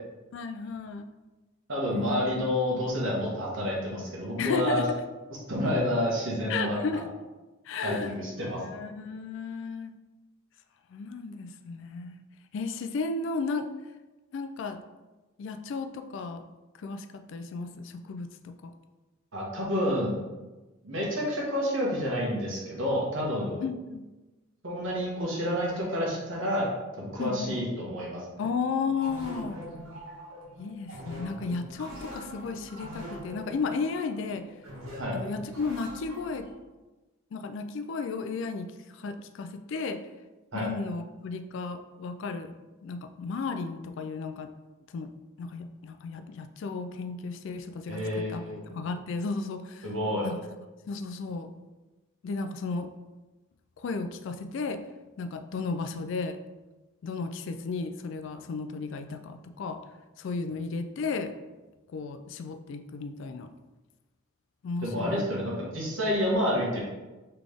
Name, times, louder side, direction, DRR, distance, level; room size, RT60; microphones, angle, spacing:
voice 1, 0.3-1.1 1.9-2.4 4.4-5.0 6.5-7.0 7.7-8.1 8.7-9.9 10.9-12.2 12.5-13.7 14.3-14.8 15.4-16.4 16.8-18.7 23.6-24.1 27.2-27.5 28.4-29.6 30.6-34.4 35.1-36.5 37.3-38.7 39.0-40.0 40.5-42.6 42.8-44.5 44.9-45.1 45.4-49.9 50.2-50.4 50.9-51.5 52.2-52.9 53.8-54.8 55.2-56.4 57.0-59.8 60.2-61.3 61.9-63.5 64.6-65.2, left 4 dB, 60° left, 8 dB, 0.3 m, -34 dB
voice 2, 1.7-4.8 5.5-6.8 7.8-8.6 19.3-20.1 20.8-23.6 24.6-26.6 26.9-28.2 35.0-35.1 40.5-40.7 47.9-48.6 49.8-50.3 64.8-66.8, equal, 65° right, -4 dB, 1.3 m, -29 dB
sound 1, 29.0-36.5, equal, 85° right, 1.4 m, -43 dB
4.0 x 3.3 x 3.4 m, 1.2 s
head